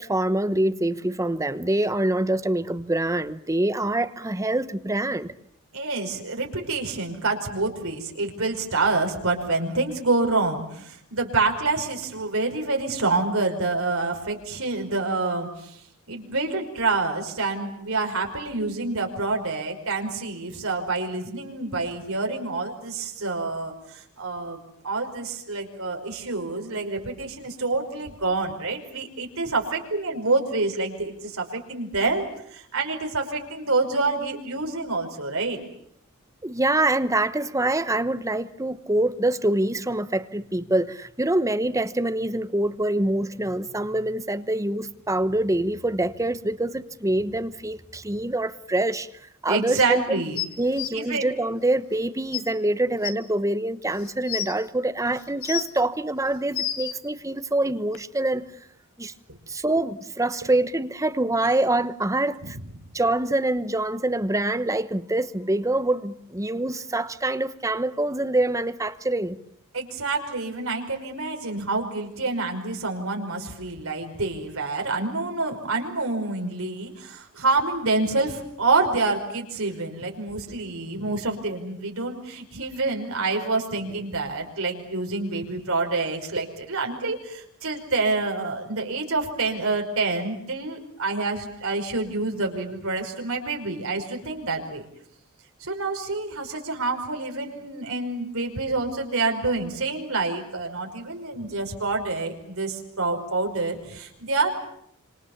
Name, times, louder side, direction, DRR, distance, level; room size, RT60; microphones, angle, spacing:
voice 1, 0.0-5.3 36.4-49.1 49.4-50.2 50.6-58.4 59.0-59.1 59.5-62.6 62.9-69.4, right 1 dB, 15° right, 11 dB, 1.0 m, -25 dB
voice 2, 5.7-15.8 16.1-24.6 24.8-32.2 32.5-35.6 49.5-50.4 50.9-51.2 59.3-59.4 61.4-61.5 62.4-62.5 69.7-94.8 95.6-104.5, right 3 dB, 70° right, 3 dB, 5.4 m, -27 dB
sound 1, 50.3-50.9 51.9-52.0 52.3-52.4 53.0-53.1 53.9-54.5 55.2-55.8 56.3-56.9 57.9-58.0, left 10 dB, 65° left, 2.0 m, -30 dB
27.5 x 26.5 x 7.3 m, 0.69 s
head